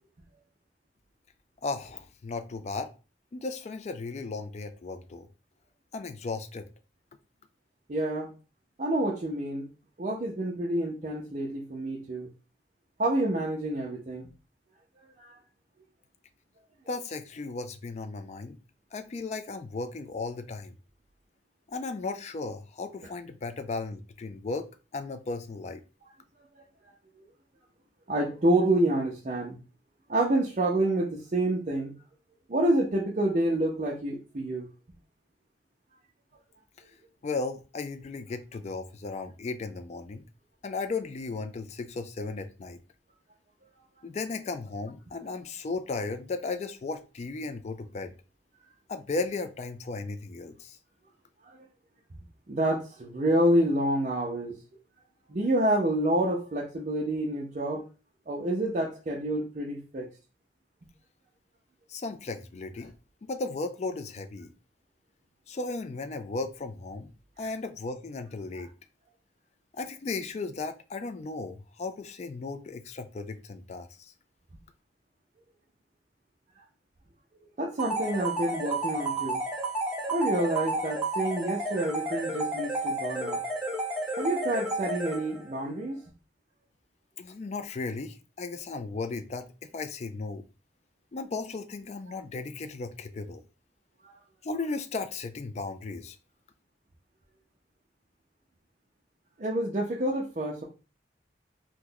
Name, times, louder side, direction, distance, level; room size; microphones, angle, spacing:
voice 1, 1.6-2.9 3.3-5.3 5.9-6.7 16.9-18.6 18.9-20.8 21.7-25.8 37.2-40.2 40.6-42.8 44.0-48.1 48.9-50.8 61.9-62.9 63.2-64.5 65.5-67.1 67.4-68.7 69.7-74.1 87.2-89.5 89.7-90.4 91.1-93.4 94.4-96.2, left 3 dB, 40° left, 0.3 m, -35 dB
voice 2, 7.9-8.3 8.8-9.7 10.0-12.3 13.0-14.3 15.2-15.4 26.6-26.9 28.1-29.6 30.1-31.9 32.5-34.7 51.4-51.6 52.5-54.6 55.3-57.8 58.3-60.1 68.5-68.6 77.6-79.4 80.1-83.4 84.1-86.0 94.0-94.2 99.4-100.6, right 1 dB, 40° right, 0.5 m, -28 dB
sound 1, 77.8-85.5, right 2 dB, 5° right, 0.7 m, -31 dB
3.0 x 2.1 x 3.8 m
head